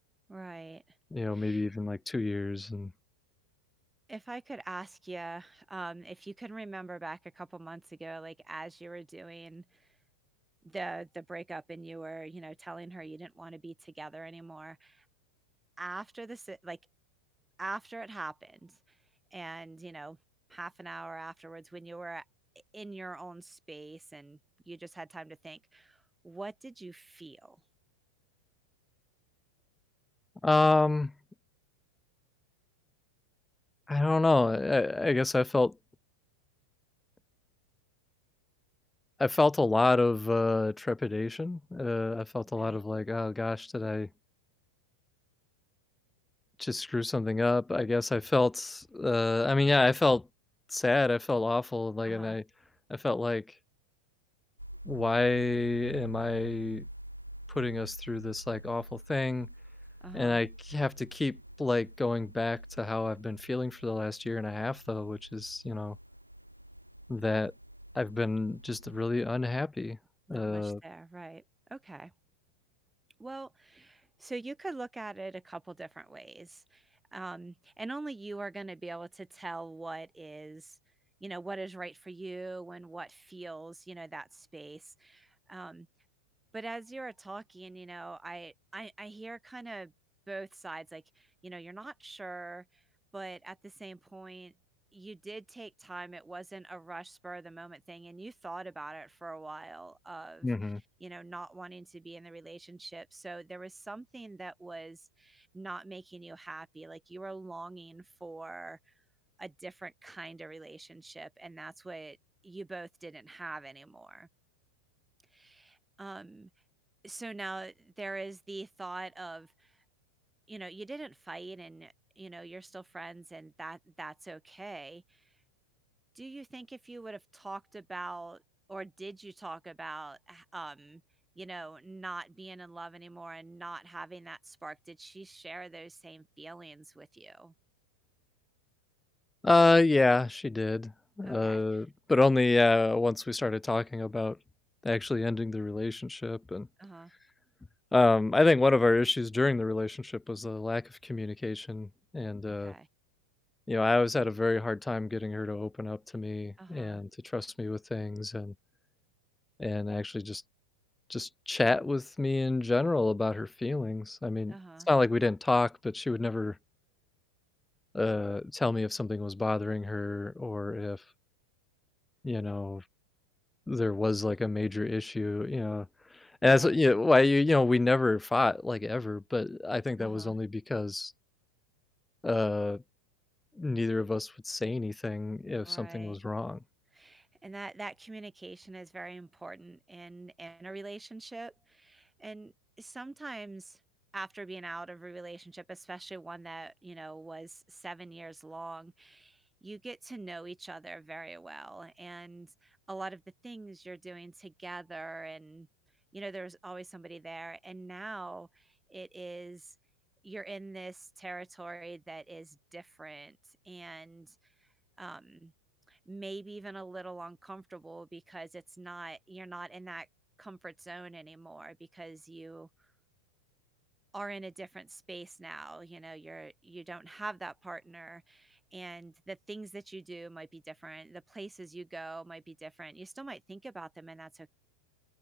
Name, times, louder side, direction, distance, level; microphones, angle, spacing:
voice 1, 0.3-1.0 1.3-1.6 4.1-9.9 10.6-15.1 15.8-16.8 17.6-19.0 19.3-20.2 20.5-22.2 22.7-24.4 24.7-27.6 42.6-42.8 52.0-52.4 60.0-60.4 70.3-71.4 71.7-72.1 73.2-80.8 81.2-85.9 86.5-89.9 90.3-92.8 93.1-94.5 94.9-100.7 101.0-108.8 109.4-112.2 112.4-114.3 115.3-116.5 117.0-119.7 120.5-125.2 126.1-128.4 128.7-131.0 131.4-137.5 141.2-141.8 146.8-147.1 152.5-152.9 156.6-157.0 164.5-164.9 176.4-176.8 180.0-180.3 185.6-186.2 186.9-192.5 192.8-193.8 194.1-205.7 206.1-209.7 210.2-213.4 213.6-214.4 215.0-215.5 215.9-220.1 220.4-222.7 224.1-234.5, right 2 dB, 10° right, 1.1 m, -44 dB
voice 2, 1.1-2.9 30.4-31.1 33.9-35.8 39.2-44.1 46.6-50.3 50.7-52.4 52.9-53.4 54.9-56.8 57.5-59.5 60.1-66.0 67.1-67.5 67.9-70.0 70.3-70.8 100.4-100.8 139.4-140.9 141.2-144.4 144.8-146.7 147.9-152.7 153.7-158.5 159.6-160.4 161.1-164.6 164.9-166.6 167.9-171.0 172.2-172.8 173.7-175.9 176.4-181.1 182.2-182.8 183.6-186.6, left 2 dB, 10° left, 0.5 m, -28 dB
sound 1, 54.6-69.1, right 1 dB, 90° right, 0.9 m, -46 dB
figure-of-eight pair, 90°, 0 cm